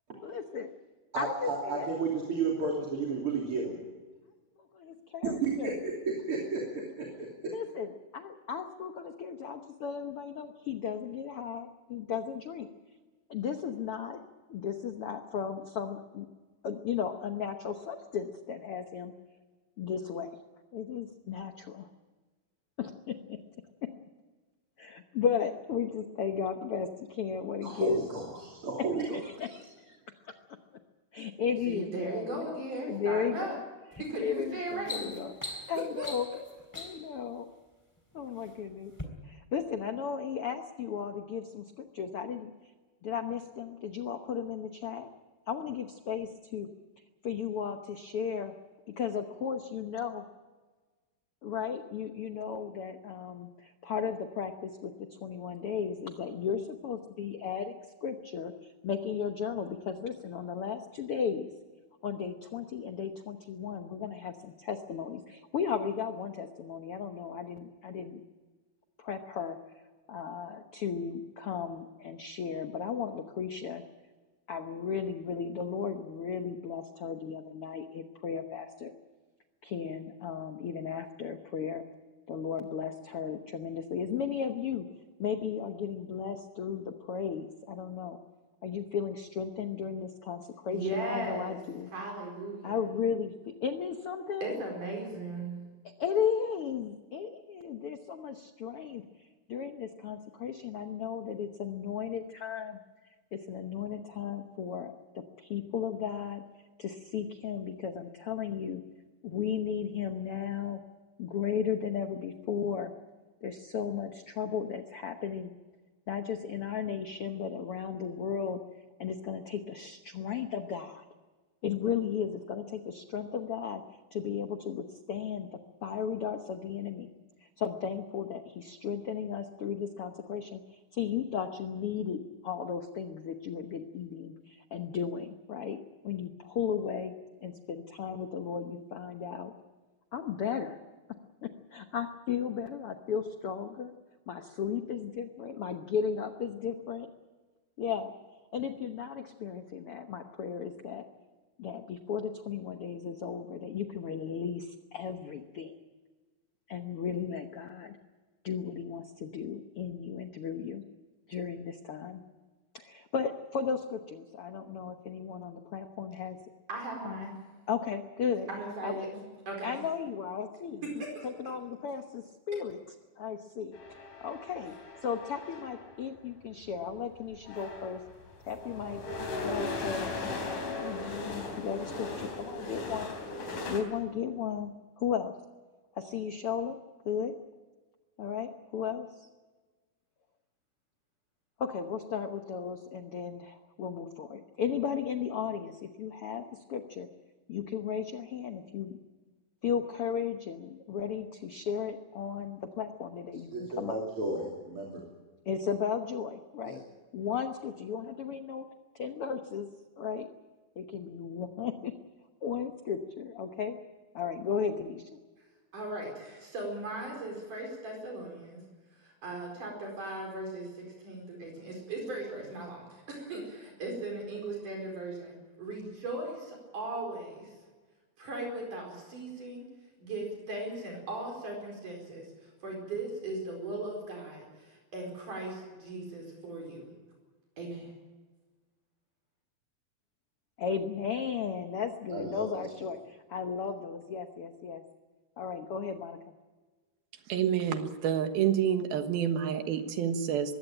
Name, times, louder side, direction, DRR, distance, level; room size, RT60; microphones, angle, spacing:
voice 1, 0.2-0.7 1.1-1.9 4.9-5.7 7.5-12.7 13.3-14.2 14.5-16.3 16.6-19.1 19.8-20.3 20.7-21.9 22.8-23.4 23.8-23.9 24.8-28.0 29.0-30.0 31.1-33.6 33.9-35.3 35.7-36.3 36.7-37.5 38.1-38.9 39.2-42.5 43.0-45.1 45.5-46.7 47.2-48.5 49.0-50.3 51.4-61.5 62.0-68.2 69.0-69.6 70.1-73.8 74.5-78.9 79.6-81.8 82.3-84.9 85.2-88.2 88.6-91.9 92.6-94.5 96.0-102.8 103.3-106.4 106.8-108.8 109.2-110.8 111.2-112.9 113.4-115.5 116.1-118.6 119.0-121.0 121.6-123.8 124.1-125.5 125.8-127.1 127.4-135.8 136.0-137.1 137.4-139.5 140.1-140.8 141.4-143.9 144.3-147.1 147.8-148.1 148.5-151.0 151.6-155.8 156.7-158.0 158.4-160.8 161.3-162.2 162.7-166.4 167.0-167.3 167.7-168.5 168.8-169.0 169.6-172.8 173.2-174.7 175.0-178.0 178.4-179.0 179.4-183.1 183.6-185.3 185.9-186.8 187.0-187.4 188.2-189.3 191.6-197.1 197.5-199.0 199.6-203.5 203.8-204.0 205.4-206.8 207.1-208.7 208.9-209.7 210.0-210.3 210.8-211.9 212.4-213.8 214.1-215.1 240.6-244.8 245.4-246.2, left 7 dB, 80° left, 7 dB, 1.2 m, -35 dB
voice 2, 1.1-3.8 5.4-6.6 7.0-7.5 27.6-29.2 203.5-205.0 206.6-206.8 242.1-242.7, right 3 dB, 40° right, -2 dB, 3.6 m, -33 dB
voice 3, 31.7-33.6 34.0-35.2 36.0-36.1 90.7-91.6 91.9-92.8 94.4-95.7 166.7-167.3 168.5-169.1 169.5-169.8 170.8-170.9 171.2-171.3 215.7-218.6 219.0-227.5 228.2-229.7 230.0-232.3 232.6-236.9 237.6-237.9, right 2 dB, 60° right, 0 dB, 6.1 m, -38 dB
sound 1, 33.9-34.2 34.5-37.2 38.0-38.5 38.9-39.1, left 2 dB, 5° left, 2.7 m, -41 dB
sound 2, 173.7-176.0 176.9-177.0 177.3-183.8, left 2 dB, 60° left, 4.8 m, -38 dB
voice 4, 247.3-250.6, right 9 dB, 85° right, 8 dB, 3.2 m, -28 dB
21.5 x 16.5 x 9.0 m, 1.3 s
omnidirectional pair, 4.2 m